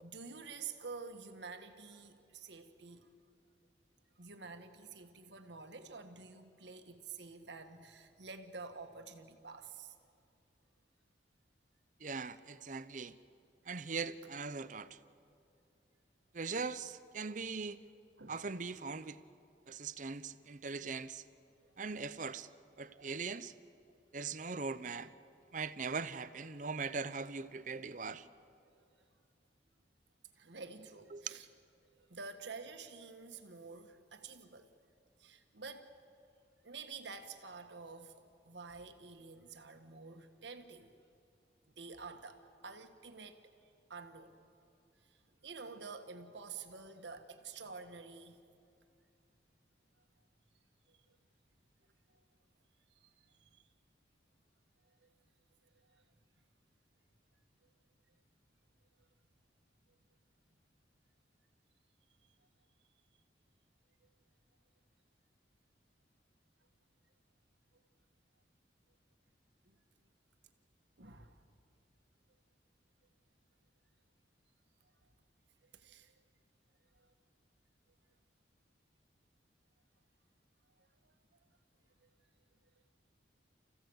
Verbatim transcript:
Do you risk uh, humanity safety, humanity safety for knowledge, or do you play it safe and let the opportunity pass? Yeah, exactly. And here another thought. Treasures can be often be found with persistence, intelligence, and efforts, but aliens, there's no roadmap. It might never happen, no matter how you prepared you are. Very true. The treasure seems more achievable. But maybe that's part of why aliens are more tempting. They are the ultimate unknown. You know, the impossible, the extraordinary.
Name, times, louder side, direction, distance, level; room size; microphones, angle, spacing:
voice 1, 0.0-3.1 4.2-10.0 17.3-17.4 18.2-18.5 20.7-20.8 21.8-22.1 22.9-23.1 23.9-24.0 28.1-28.2 30.4-31.5 32.0-34.7 35.2-35.9 36.6-40.9 41.8-43.5 43.9-44.3 45.0-48.4 50.9-51.0 52.9-53.7 55.0-55.1 55.9-56.0 69.6-69.8 71.0-71.4 75.6-76.1 77.0-77.1 81.0-81.1 82.0-82.1, right 4 dB, 75° right, 1.6 m, -49 dB
voice 2, 12.0-13.2 13.7-15.0 16.3-17.8 18.3-19.2 19.7-21.2 21.8-22.5 22.8-23.5 24.1-25.1 25.5-28.3 31.1-31.4, right 4 dB, 45° right, 0.7 m, -40 dB
30.0 x 15.5 x 8.0 m
head